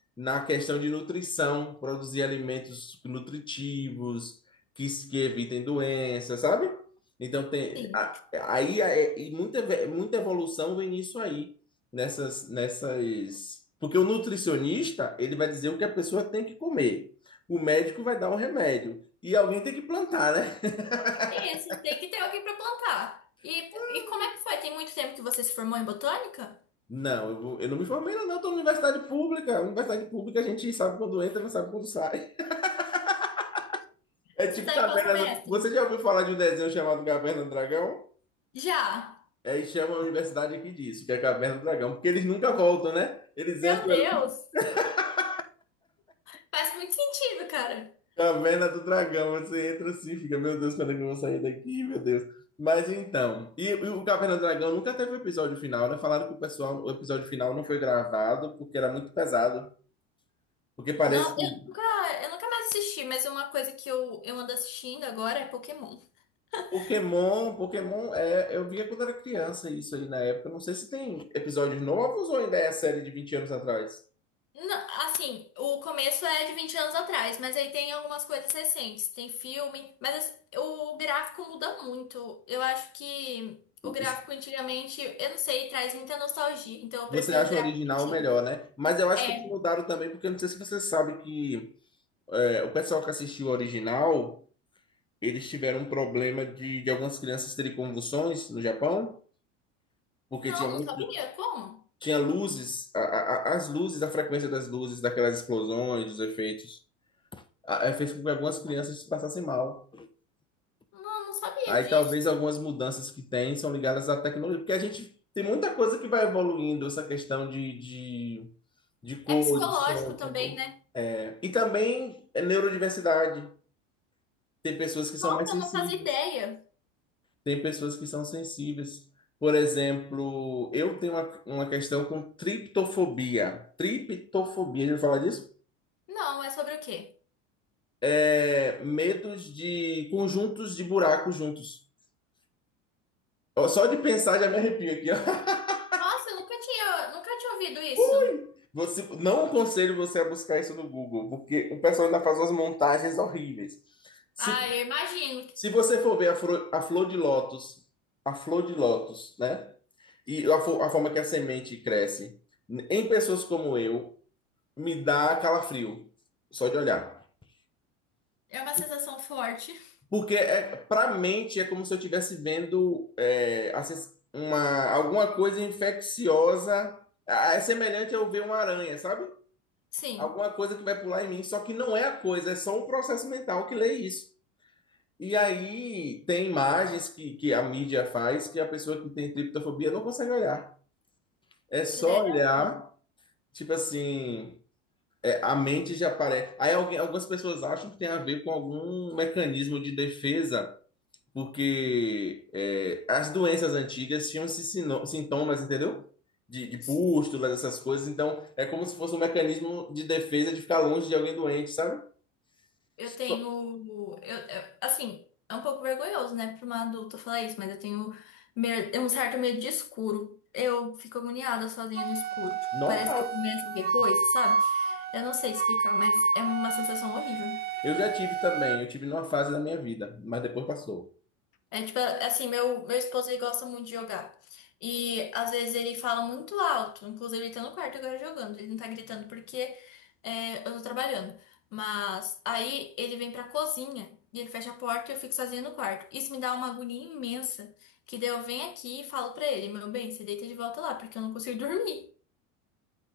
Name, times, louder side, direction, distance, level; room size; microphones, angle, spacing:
voice 1, 0.2-4.3 4.8-6.8 7.2-11.5 11.9-21.8 23.7-24.3 26.9-33.8 34.4-38.0 39.4-44.2 44.5-45.4 48.2-52.3 52.6-59.7 60.8-61.6 66.7-74.0 83.8-84.1 87.1-91.7 92.3-94.4 95.2-99.2 100.3-101.0 102.0-106.8 107.3-107.4 107.7-110.1 111.7-115.1 115.4-118.5 119.0-120.1 120.4-120.6 120.9-123.5 124.6-125.9 127.5-129.0 129.4-135.5 138.0-141.8 143.6-146.1 148.0-153.7 154.0-154.6 155.6-157.7 158.3-159.7 160.3-162.3 162.7-164.1 164.8-166.0 166.5-167.2 170.1-174.1 174.3-177.0 177.3-179.3 180.2-184.2 185.2-190.7 191.7-192.9 193.5-194.5 195.2-200.8 201.3-206.0 206.5-212.1 213.1-213.2 222.7-223.4 227.8-231.1, left 3 dB, 15° left, 1.2 m, -28 dB
voice 2, 21.3-26.6 34.6-35.6 38.5-39.2 40.0-40.1 43.6-44.3 46.3-47.9 61.1-66.0 66.5-66.9 74.5-83.6 83.8-87.7 88.1-88.2 89.2-89.5 100.4-101.8 110.9-112.1 119.3-120.8 125.2-126.6 136.1-137.1 146.0-148.2 154.4-155.5 168.5-169.9 179.9-180.3 192.0-192.7 206.8-206.9 213.0-215.2 215.5-222.6 222.9-227.6 231.7-252.1, left 9 dB, 55° left, 1.4 m, -32 dB
Wind instrument woodwind instrument, 222.0-228.8, right 5 dB, 25° right, 0.7 m, -28 dB
8.4 x 4.2 x 5.5 m
hypercardioid pair, 95°, 38 cm